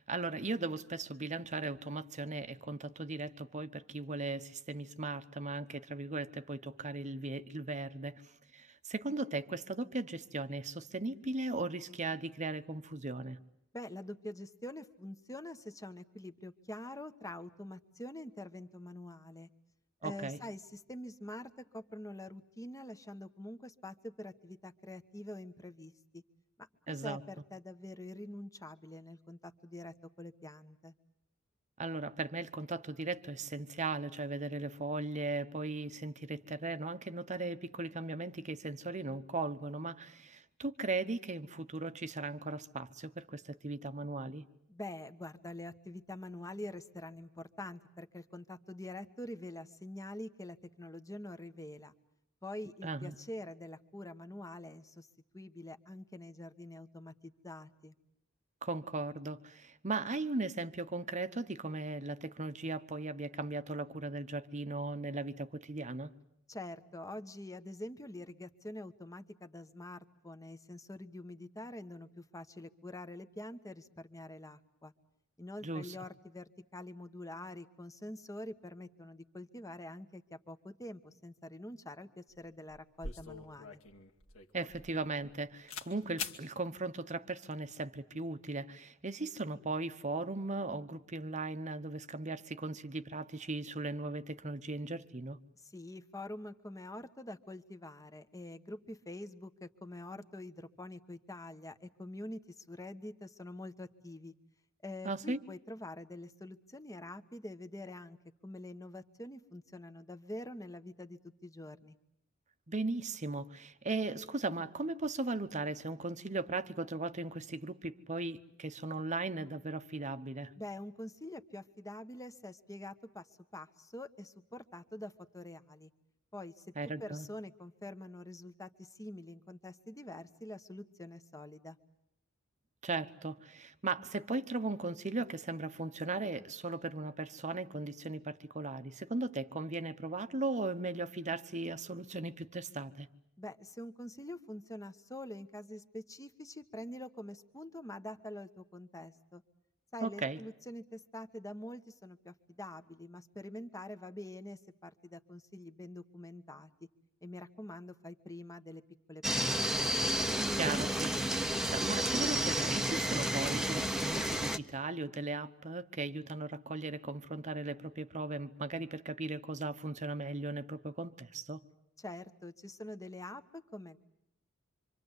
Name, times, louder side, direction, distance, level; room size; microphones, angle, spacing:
voice 1, 0.0-8.2 8.5-13.4 20.0-20.4 26.9-27.2 31.8-44.4 52.8-53.1 58.6-66.1 75.6-75.9 84.5-95.4 105.0-105.4 112.7-120.5 126.8-127.3 132.8-143.1 150.0-150.4 160.6-171.6, right 3 dB, 35° right, 1.0 m, -38 dB
voice 2, 13.7-19.5 20.0-26.2 26.6-30.9 44.7-51.9 52.4-55.1 55.3-57.9 66.5-74.9 75.4-83.8 95.5-104.3 104.8-108.2 108.4-112.0 120.6-125.9 126.3-131.8 143.4-149.4 149.9-156.9 157.2-158.8 159.1-159.6 172.0-174.0, left 1 dB, 15° left, 1.2 m, -46 dB
sound 1, 82.3-82.4 82.7-85.4 85.7-85.9 86.2-86.4, left 5 dB, 85° left, 2.3 m, -43 dB
sound 2, 159.2-164.6, right 1 dB, ahead, 1.0 m, -31 dB
26.5 x 26.0 x 8.2 m
head